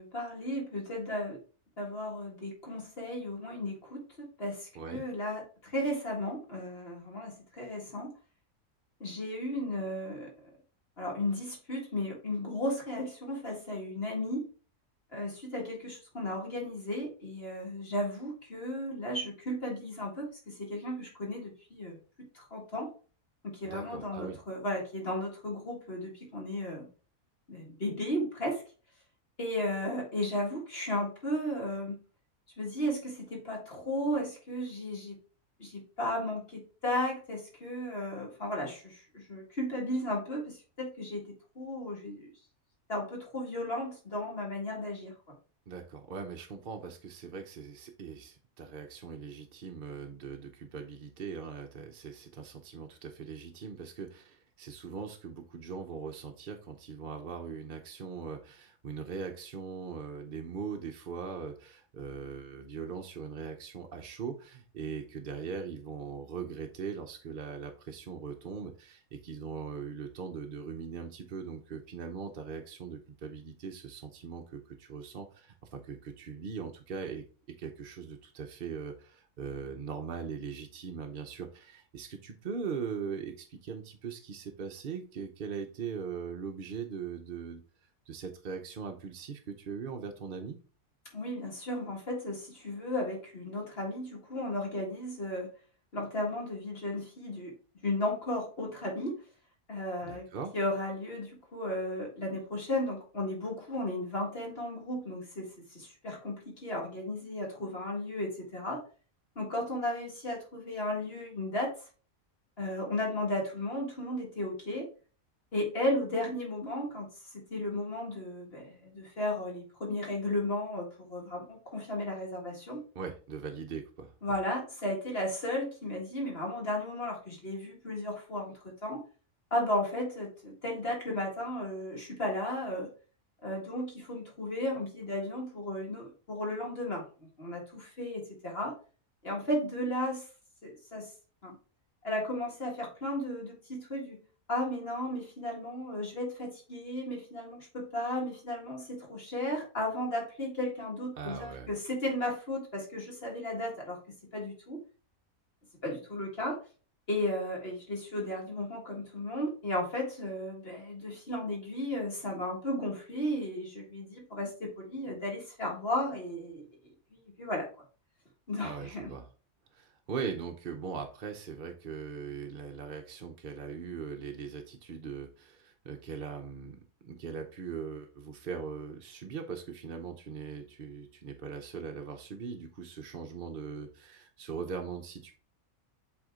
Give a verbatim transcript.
Parler, peut-être d'a d'avoir, heu, des conseils, au moins une écoute parce que Ouais. là, très récemment, heu, vraiment là, c'est très récent, j'ai eu une, heu, alors une dispute, mais une grosse réaction face à une amie, heu, suite à quelque chose qu'on a organisé et heu, j'avoue que là, je culpabilise un peu parce que c'est quelqu'un que je connais depuis, heu, plus de trente ans, donc qui est vraiment D'accord. dans Ah oui. notre voilà, qui est dans notre groupe, heu, depuis qu'on est, heu, beh, bébé ou presque. Et heu et j'avoue que je suis un peu, heu, je me dis: «Est-ce que c'était pas trop? Est-ce que j'ai j'ai j'ai pas manqué de tact? Est-ce que» heu, enfin voilà, je je je culpabilise un peu parce que peut-être que j'ai été trop j'ai j'étais un peu trop violente dans ma manière d'agir, quoi. D'accord. Ouais, mais je comprends parce que c'est vrai que c'est c'est et c ta réaction est légitime, heu, de de culpabilité, hein, tu c'est c'est un sentiment tout à fait légitime parce que c'est souvent ce que beaucoup de gens vont ressentir quand ils vont avoir une action, heu, ou une réaction, heu, des mots des fois, heu heu, violents sur une réaction à chaud et que derrière ils vont regretter lorsque la la pression retombe et qu'ils ont, heu, eu le temps de de ruminer un petit peu donc heu, finalement ta réaction de culpabilité, ce sentiment que que tu ressens, enfin que que tu vis en tout cas est est quelque chose de tout à fait, heu heu, normal et légitime, hein, bien sûr. Est-ce que tu peux, heu, expliquer un petit peu ce qui s'est passé? Que quel a été, heu, l'objet de de de cette réaction impulsive que tu as eue envers ton ami? Oui, bien sûr. En fait, si tu veux, avec une autre amie, du coup, on organise, heu, l'enterrement de vie de jeune fille du d'une encore autre amie, heu, D'accord. qui aura lieu du coup, heu, l'année prochaine. Donc on est beaucoup, on est une vingtaine dans le groupe, donc c'est c'est c'est super compliqué à organiser, à trouver un lieu et cetera. Donc quand on a réussi à trouver un lieu, une date, heu, on a demandé à tout le monde, tout le monde était OK. Et elle, au dernier moment, quand c'était le moment de, beh, de faire, heu, les premiers règlements, heu, pour, heu, vraiment confirmer la réservation, Ouais, de valider quoi. Ouais. voilà, ça a été la seule qui m'a dit, mais vraiment au dernier moment, alors que je l'ai vue plusieurs fois entre-temps: «Ah bah, en fait, heu, t telle date le matin, heu, je suis pas là, heu heu, donc il faut me trouver un billet d'avion pour, heu, une au pour le lendemain». Donc on a tout fait et cetera et en fait, de là, c'est ça s enfin, elle a commencé à faire plein de de petits trucs du: «Ah mais non, mais finalement, heu, je vais être fatiguée, mais finalement je peux pas, mais finalement c'est trop cher», avant d'appeler quelqu'un d'autre pour Ah dire ouais. que c'était de ma faute parce que je savais la date alors que c'est pas du tout, c'est pas du tout le cas et heu et je l'ai su au dernier moment comme tout le monde et en fait, heu, beh, de fil en aiguille, heu, ça m'a un peu gonflée et je lui ai dit, pour rester polie, heu, d'aller se faire voir et et puis et puis voilà quoi. Donc Ah ouais, je vois. Oui, donc heu, bon après c'est vrai que la la réaction qu'elle a eue, heu, les les attitudes, heu heu, qu'elle a, mmh, qu'elle a pu, heu, vous faire, heu, subir parce que finalement tu n'es tu tu n'es pas la seule à l'avoir subi. Du coup ce changement de ce revirement de situ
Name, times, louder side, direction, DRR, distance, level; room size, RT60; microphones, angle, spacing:
voice 1, 0.0-1.4 1.8-8.1 9.0-10.3 11.0-14.5 15.1-22.0 22.3-22.9 23.4-26.9 27.5-28.6 29.4-32.0 32.6-35.2 35.6-42.3 42.9-45.3 91.1-95.5 95.9-97.5 97.8-99.2 99.7-100.3 100.5-108.8 109.4-111.7 112.6-114.9 115.5-117.1 117.5-122.8 124.2-128.5 128.8-129.0 129.5-132.9 133.4-138.7 139.2-140.3 140.6-141.1 141.4-141.6 142.0-154.0 154.3-154.8 155.8-156.6 157.1-166.6 167.1-167.7 168.5-169.1, left 1 dB, 45° left, -1 dB, 2.1 m, -34 dB
voice 2, 23.6-24.4 45.7-90.6 100.0-100.5 122.9-124.4 151.2-151.7 168.6-169.3 169.7-176.8 177.0-185.3, right 6 dB, 50° right, 3 dB, 0.7 m, -40 dB
7.8 x 3.5 x 3.6 m, 0.38 s
omnidirectional pair, 1.4 m